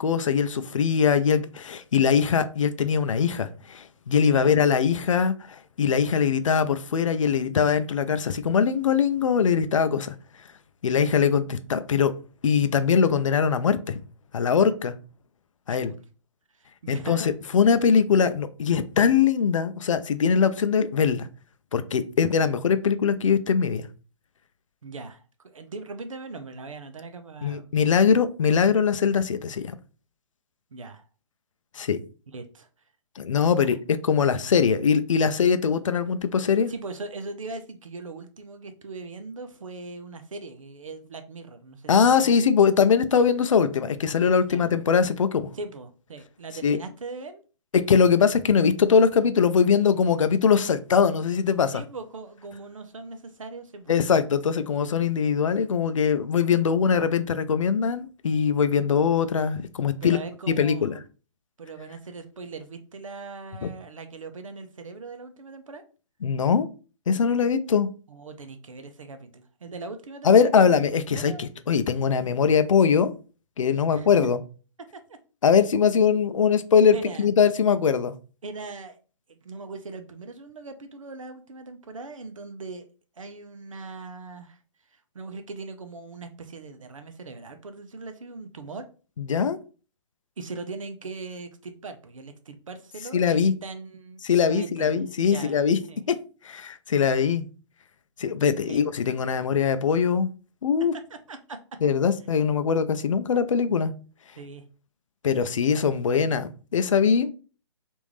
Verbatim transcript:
cosas y él sufría y, él- y la hija, y él tenía una hija. Y él iba a ver a la hija y la hija le gritaba por fuera y él le gritaba dentro de la cárcel así como lingo, lingo, le gritaba cosas. Y la hija le contestaba, pero, y también lo condenaron a muerte, a la horca, a él. Entonces, fue una película, no, y es tan linda, o sea, si tienes la opción de verla, porque es de las mejores películas que yo he visto en mi vida. Ya. Eh, di- Repíteme el nombre, la voy a anotar acá para... Mi- Milagro, Milagro en la celda siete se llama. Ya, Sí. listo. No, pero es como la serie. ¿Y, y la serie te gustan algún tipo de serie? Sí, pues eso, eso te iba a decir que yo lo último que estuve viendo fue una serie que es Black Mirror. No sé si Ah, sí, la... sí, pues también he estado viendo esa última. Es que salió la última Ya. temporada hace poco, po. Sí, pues, sí. ¿La Sí. terminaste de ver? Es que lo que pasa es que no he visto todos los capítulos, voy viendo como capítulos saltados, no sé si te Sí, pasa. pues, co- como no son necesarios, sí, pues. Exacto, entonces como son individuales, como que voy viendo una, de repente recomiendan y voy viendo otra, es como Pero estilo es y como... película. Pero van a hacer spoiler, ¿viste la, la que le operan el cerebro de la última temporada? No, esa no la he visto. Oh, tenéis que ver ese capítulo. ¿Es de la última A ver, temporada? háblame, es que sabes que, oye, tengo una memoria de pollo que no me acuerdo. A ver si me hace un, un spoiler Mira, pequeñito, a ver si me acuerdo. era, eh, no me acuerdo si era el primero o segundo capítulo de la última temporada en donde hay una, una mujer que tiene como una especie de derrame cerebral, por decirlo así, un tumor, ¿Ya? y se lo tienen que extirpar, pues y al Sí extirpárselo la vi, necesitan... sí la ¿La vi, sí la viste? vi, sí, sí la Ya, vi, sí. sí la vi. Sí, ve, te Sí. digo, si tengo una memoria de pollo, uh, de verdad, ay, no me acuerdo casi nunca la película. Sí. Pero sí, son buenas. Esa vi,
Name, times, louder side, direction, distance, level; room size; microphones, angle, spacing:
voice 1, 0.0-10.1 10.8-12.1 12.4-14.0 14.3-14.9 15.7-15.9 16.9-21.3 21.7-23.9 27.4-29.7 31.8-32.0 33.2-36.7 41.9-45.5 46.6-46.8 47.7-51.8 53.9-60.2 60.6-60.9 63.6-63.7 66.2-66.7 67.1-67.9 70.2-73.1 73.6-74.4 75.4-78.1 89.2-89.6 93.1-93.5 94.2-95.8 96.1-96.2 96.4-97.4 98.2-100.3 100.6-100.9 101.8-103.9 105.2-107.3, left 6 dB, 80° left, 0.4 m, -22 dB
voice 2, 4.2-4.6 15.7-16.0 16.5-17.2 24.8-28.2 30.7-31.0 32.3-32.7 33.6-33.7 36.7-42.4 44.4-44.7 45.5-47.4 51.7-54.0 60.0-60.9 61.6-65.8 68.1-70.8 71.1-71.5 73.9-74.1 74.8-75.2 76.9-77.3 78.4-79.0 79.3-82.9 83.2-84.6 84.9-88.9 90.4-95.6 95.9-96.0 97.0-97.3 98.7-98.8 100.9-101.8 104.4-104.6, right 3 dB, 85° right, 0.7 m, -40 dB
3.5 x 2.6 x 3.1 m
hypercardioid pair, 135°, 16 cm